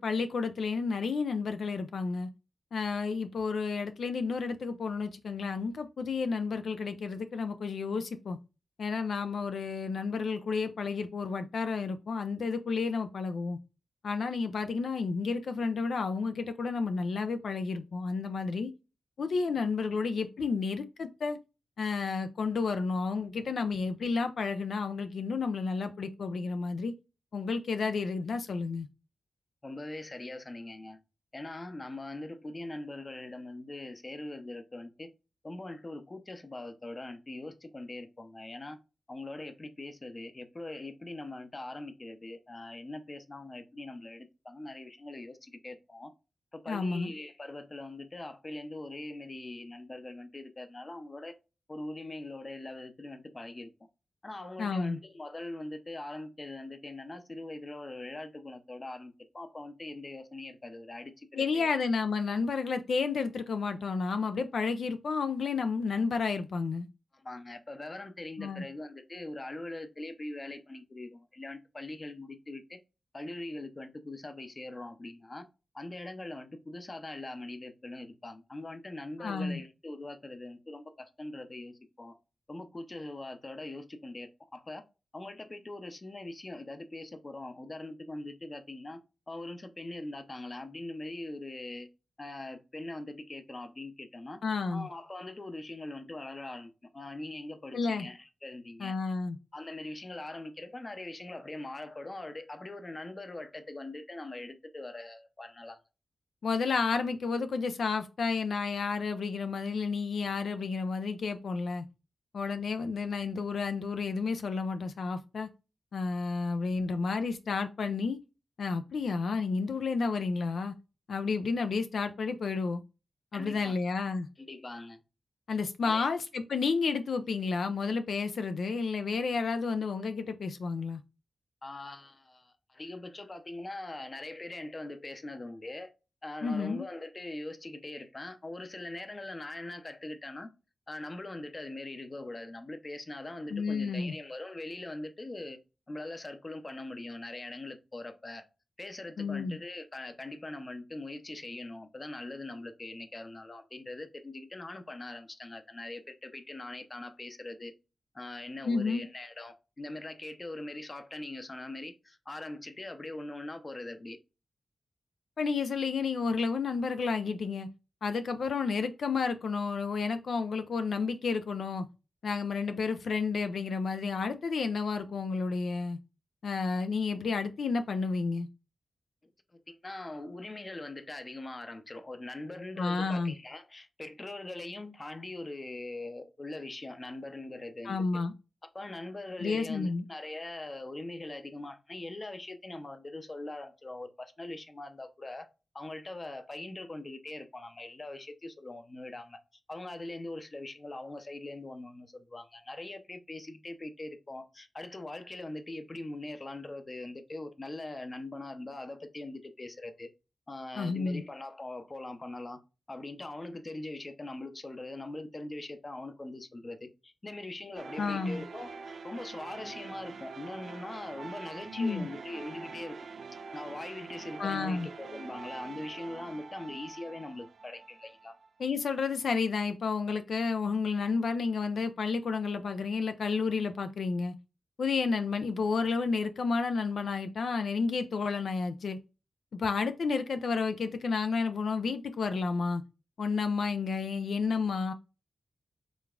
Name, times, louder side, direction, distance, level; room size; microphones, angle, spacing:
voice 1, 0.0-2.3 2.7-8.4 8.8-13.6 14.0-18.7 19.2-21.4 21.8-26.9 27.3-28.9 46.7-47.1 54.6-55.0 61.3-66.9 68.4-68.6 79.2-79.6 94.4-94.9 97.7-98.1 98.8-99.4 106.4-111.8 112.3-115.5 115.9-118.2 118.6-120.7 121.1-122.8 123.3-124.3 125.5-131.0 136.4-136.9 143.5-144.1 149.2-149.6 158.6-159.1 165.4-167.7 168.0-171.9 172.2-176.0 176.4-178.5 182.8-183.3 187.8-188.3 189.4-190.0 210.8-211.2 218.0-218.4 221.8-222.1 224.4-224.9 228.6-234.3 234.8-239.0 239.5-242.8 243.2-244.9, left 4 dB, 75° left, 0.4 m, -31 dB
voice 2, 29.6-31.0 31.3-35.1 35.4-38.8 39.1-46.1 46.5-51.3 51.7-53.7 54.2-61.7 67.1-72.8 73.1-75.4 75.7-82.1 82.5-84.8 85.1-89.0 89.3-91.9 92.2-94.4 94.7-98.9 99.5-105.8 123.3-123.8 124.4-125.0 125.9-126.1 131.6-135.9 136.2-140.5 140.9-145.6 145.9-148.5 148.8-157.7 158.1-164.2 179.7-188.2 188.7-195.5 195.7-199.4 199.7-210.1 210.5-212.6 212.9-223.1 223.5-228.4, left 2 dB, 30° left, 0.6 m, -42 dB
sound 1, 217.7-228.6, right 4 dB, 70° right, 0.4 m, -45 dB
5.0 x 3.4 x 2.4 m
wide cardioid pair, 120°, 0 cm